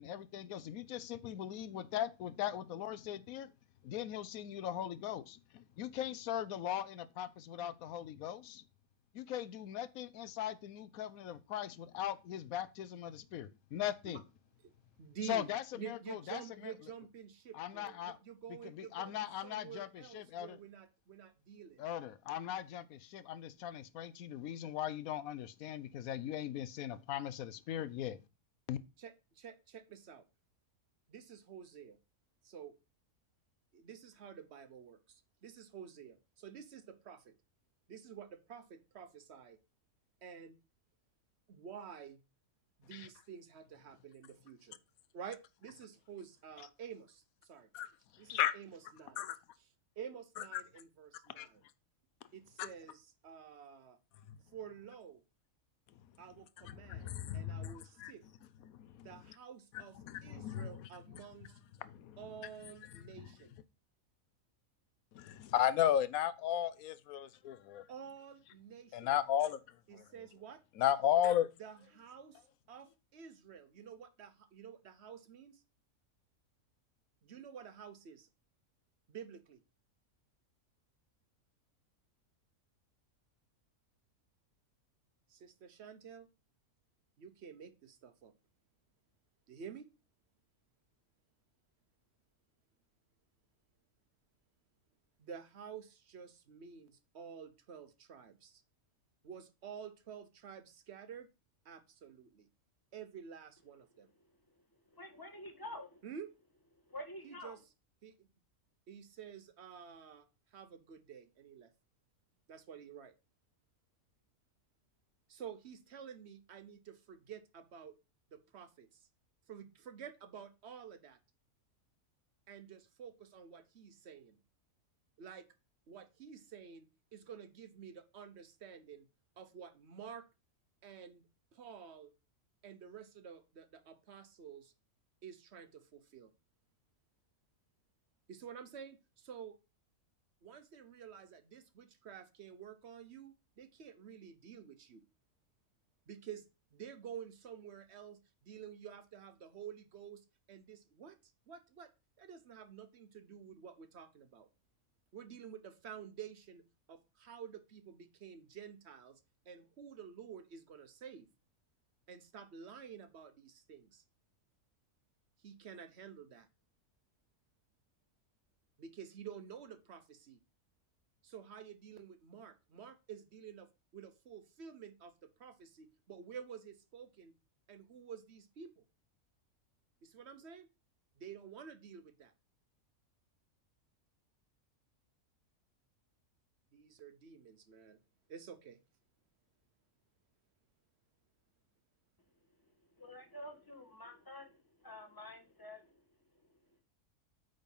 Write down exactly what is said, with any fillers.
and everything else. If you just simply believe what that, what that, what the Lord said there, then he'll send you the Holy Ghost. You can't serve the law and the prophets without the Holy Ghost. You can't do nothing inside the new covenant of Christ without his baptism of the Spirit. Nothing. D, so that's a miracle. You, you that's jump, a miracle. Jumping ship. I'm not. I, you're going, because, you're I'm not. I'm not jumping ship, Elder. We're not. We're not dealing. Elder, I'm not jumping ship. I'm just trying to explain to you the reason why you don't understand, because that you ain't been sent a promise of the Spirit yet. Check. Check. Check this out. This is Hosea. So this is how the Bible works. This is Hosea. So this is the prophet. This is what the prophet prophesied, and why these things had to happen in the future. Right? This is uh, Amos. Sorry. This is Amos nine. Amos nine in verse nine. It says, uh, for lo, I will command and I will sift the house of Israel amongst all nations. I know, and not all Israel is Israel. All nations. And not all of it says what? Not all of the house of Israel. You know what the you know what the house means? Do you know what a house is biblically? Sister Chantel, you can't make this stuff up. Do you hear me? The house just means all twelve tribes. Was all twelve tribes scattered? Absolutely. Every last one of them. Wait, where did he go? Hmm? Where did he, he go? Just, he he says, uh, have a good day, and he left. That's what he write. So he's telling me I need to forget about the prophets. For, forget about all of that. And just focus on what he's saying. Like, what he's saying is going to give me the understanding of what Mark and Paul and the rest of the, the, the apostles is trying to fulfill. You see what I'm saying? So once they realize that this witchcraft can't work on you, they can't really deal with you. Because they're going somewhere else, dealing, you have to have the Holy Ghost and this. What? What? What? That doesn't have nothing to do with what we're talking about. We're dealing with the foundation of how the people became Gentiles and who the Lord is going to save. And stop lying about these things. He cannot handle that. Because he don't know the prophecy. So how you dealing with Mark? Mark is dealing of, with a fulfillment of the prophecy. But where was it spoken and who was these people? You see what I'm saying? They don't want to deal with that. These are demons, man. It's okay. When I go to Martha's uh, mindset,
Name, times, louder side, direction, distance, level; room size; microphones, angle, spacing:
voice 1, 0.0-3.5 3.8-8.6 9.1-14.2 15.2-16.4 17.5-18.2 18.6-20.6 21.8-28.2 28.7-28.8 42.9-43.1 47.7-47.9 48.3-48.6 49.2-49.4 50.4-50.6 51.4-51.5 52.6-52.7 54.3-54.4 56.6-58.1 58.6-59.3 59.7-60.9 61.1-61.2 61.8-62.2 62.8-63.3 65.1-67.9 68.9-70.3 70.8-71.5, left 11 dB, 75° left, 1.1 m, -37 dB
voice 2, 15.0-15.5 15.7-21.8 29.0-30.2 31.1-32.0 32.4-32.8 33.7-37.3 37.9-39.6 40.2-40.6 41.5-42.2 42.8-44.8 45.1-47.7 48.2-49.3 50.0-51.6 52.3-54.0 54.5-55.2 56.2-58.2 59.0-61.6 62.2-63.5 67.9-69.1 69.9-70.6 71.6-72.4 72.7-75.6 77.2-78.3 79.1-79.6 85.3-86.3 87.2-88.3 89.5-89.9 95.2-98.6 99.2-101.3 101.6-102.5 102.9-104.1 106.0-106.3 107.2-107.6 108.0-108.3 108.9-110.3 110.5-111.7 112.5-113.1 115.3-118.0 118.3-119.0 119.5-121.2 122.5-124.4 125.2-125.5 125.9-126.8 127.1-129.1 129.4-130.3 130.8-132.1 132.6-134.7 135.2-136.3 138.3-139.6 140.4-145.0 146.1-146.5 146.7-151.2 151.5-151.9 152.2-154.5 155.1-159.2 159.5-161.3 162.1-164.0 165.4-166.5 168.8-170.4 171.2-177.3 177.7-178.8 180.0-180.7 181.2-182.3 186.7-188.0 188.3-188.8, right 7 dB, 55° right, 1.1 m, -50 dB
voice 3, 104.9-106.0 106.9-107.5 193.0-195.9, left 1 dB, 15° left, 1.5 m, -48 dB
8.8 x 4.0 x 5.3 m
omnidirectional pair, 1.5 m